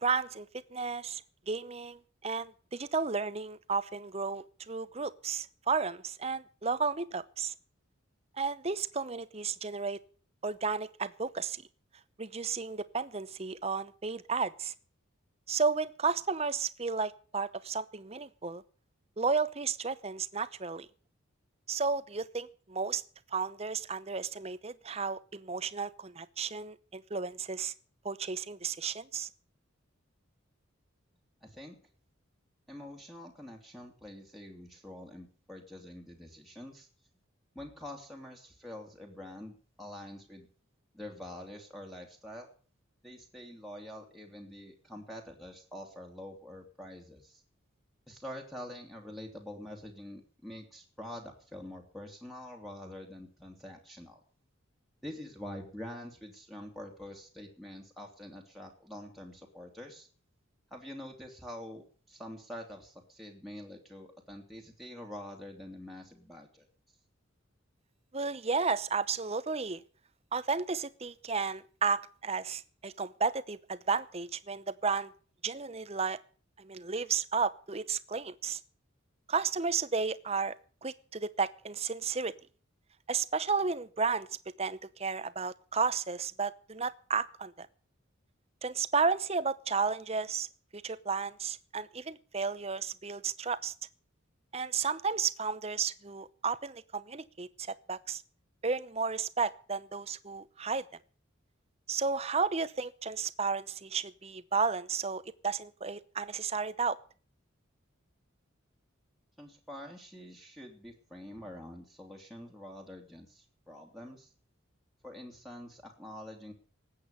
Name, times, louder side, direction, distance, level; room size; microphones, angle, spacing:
voice 1, 0.0-0.5 0.7-7.5 8.4-10.0 10.4-11.6 12.2-14.7 15.5-18.6 19.2-20.9 21.7-23.0 23.3-27.7 28.0-29.3 68.1-69.8 70.3-75.1 75.4-76.2 76.6-78.6 79.3-80.6 80.8-82.3 83.1-84.3 84.6-87.7 88.6-90.5 90.7-93.7 94.5-98.2 98.6-100.8 101.9-107.0, right 5 dB, 30° right, 0.8 m, -33 dB
voice 2, 31.4-31.8 32.7-36.9 37.5-40.5 40.9-42.5 43.0-47.4 48.1-54.2 55.0-60.1 60.7-66.7 109.4-114.3 115.0-116.5, left 1 dB, ahead, 2.7 m, -46 dB
19.0 x 8.4 x 6.8 m
head